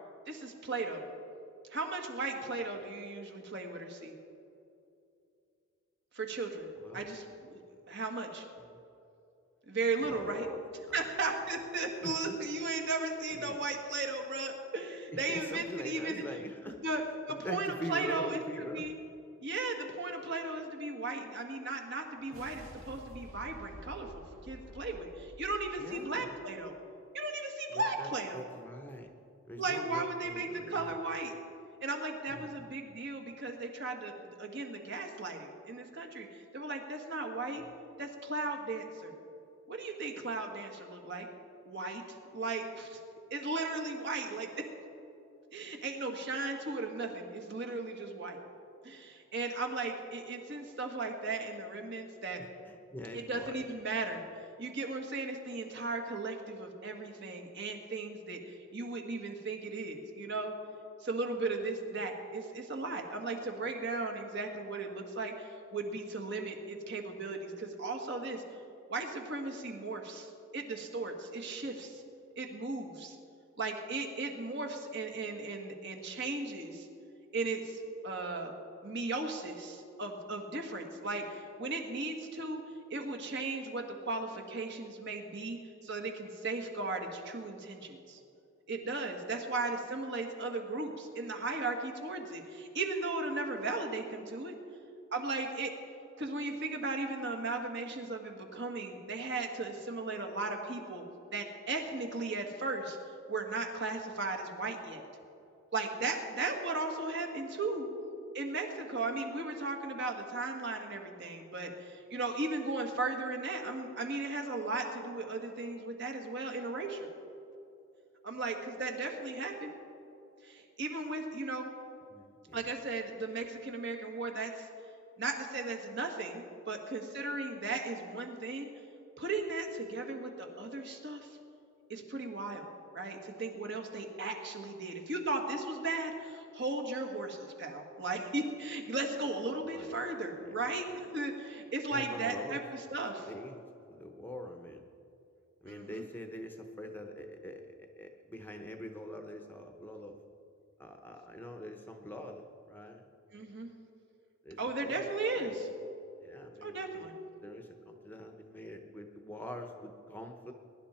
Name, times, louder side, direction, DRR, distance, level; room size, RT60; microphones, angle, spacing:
voice 1, 0.3-1.0 1.7-4.1 6.1-6.7 6.9-7.6 7.9-8.5 9.7-10.5 10.9-16.2 16.8-17.0 17.3-18.4 18.7-18.9 19.4-26.7 27.1-28.4 29.6-31.3 31.8-37.6 38.0-39.1 39.7-41.3 41.6-43.0 43.3-44.7 45.5-48.4 48.8-52.4 53.1-54.2 54.6-60.5 61.0-68.4 68.9-72.0 72.3-73.2 73.6-76.9 77.3-78.5 78.8-82.6 82.9-88.2 88.7-94.5 95.1-95.8 96.2-101.0 101.3-103.0 103.3-105.0 105.7-107.9 108.3-117.1 118.2-119.7 120.4-121.7 122.5-124.7 125.2-128.7 129.2-131.3 131.9-143.3 145.6-146.0 153.3-153.7 154.6-155.7 156.6-157.1, right 3 dB, 55° right, 3 dB, 1.6 m, -36 dB
voice 2, 10.0-10.6 10.9-11.1 12.0-12.4 13.3-13.6 15.1-16.8 17.3-18.9 25.8-26.3 27.7-29.1 29.5-30.9 32.3-32.7 52.4-53.6 122.1-122.7 139.6-140.0 140.4-140.7 141.9-142.6 143.3-143.6 143.9-144.9 145.6-147.6 148.0-150.2 150.8-153.0 154.4-155.6 156.2-157.1 157.4-160.5, left 1 dB, 10° left, 4 dB, 0.8 m, -44 dB
sound 1, 22.2-26.7, equal, 90° right, 2.0 m, -51 dB
21.0 x 11.0 x 4.4 m, 2.6 s
head